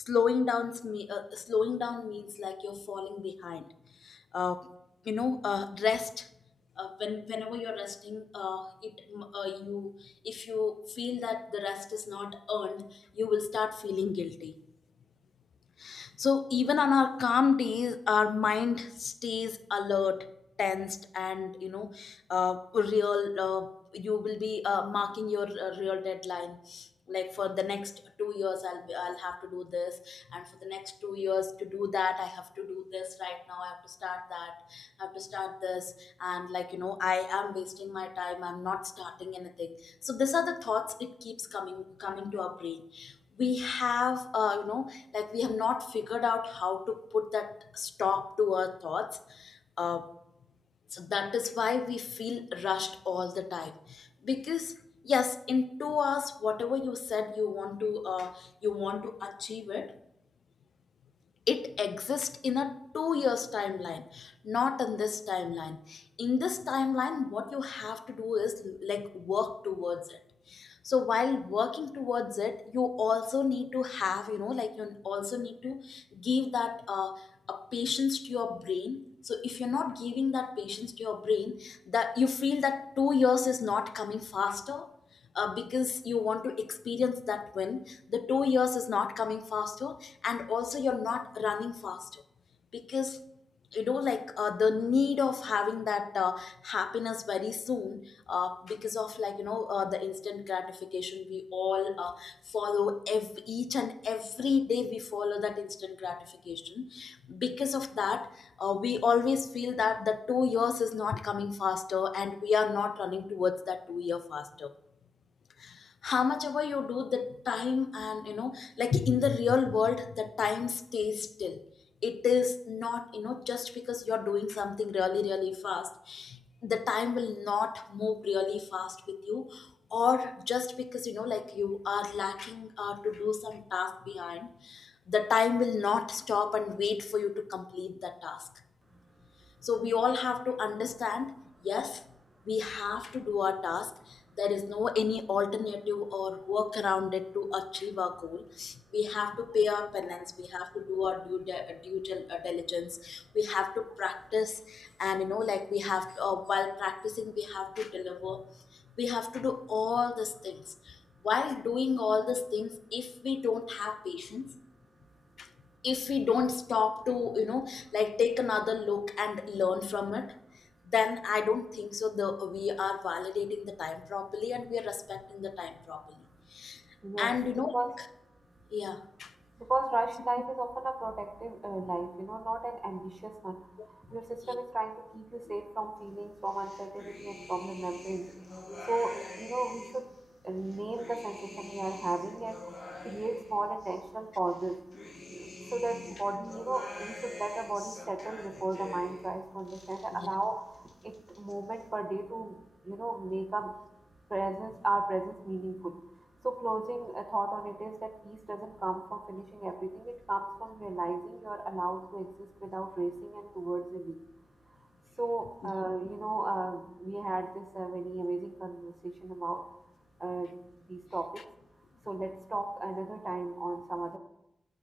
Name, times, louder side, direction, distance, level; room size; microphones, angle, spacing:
voice 1, 0.1-3.7 4.0-4.7 5.1-6.3 6.8-14.5 15.8-20.3 20.6-27.9 28.2-50.1 50.9-54.7 55.0-60.0 61.5-70.2 70.5-84.9 85.3-92.2 92.7-93.2 93.7-114.7 115.6-121.7 122.0-138.5 139.6-141.3 141.6-142.0 142.5-158.5 159.0-161.0 161.2-164.5 165.4-165.5 165.8-170.4 170.9-176.0 176.5-176.8 177.2-177.7 178.7-179.3 184.5-184.6, left 6 dB, 85° left, 0.4 m, -31 dB
voice 2, 179.7-183.6 184.1-188.2 188.9-190.0 190.4-192.6 193.0-194.8 195.3-200.5 201.4-202.5 202.9-203.7 204.3-205.9 206.4-212.2 212.6-214.1 215.2-218.9 219.2-219.6 220.2-220.5 220.9-221.3 222.1-224.2, right 2 dB, 35° right, 1.1 m, -35 dB
sound 1, 186.5-190.1 190.6-194.0 194.5-199.3 199.6-200.5 200.7-201.5, left 2 dB, 65° left, 1.4 m, -46 dB
8.7 x 3.8 x 4.9 m
cardioid pair, 45°, 0 cm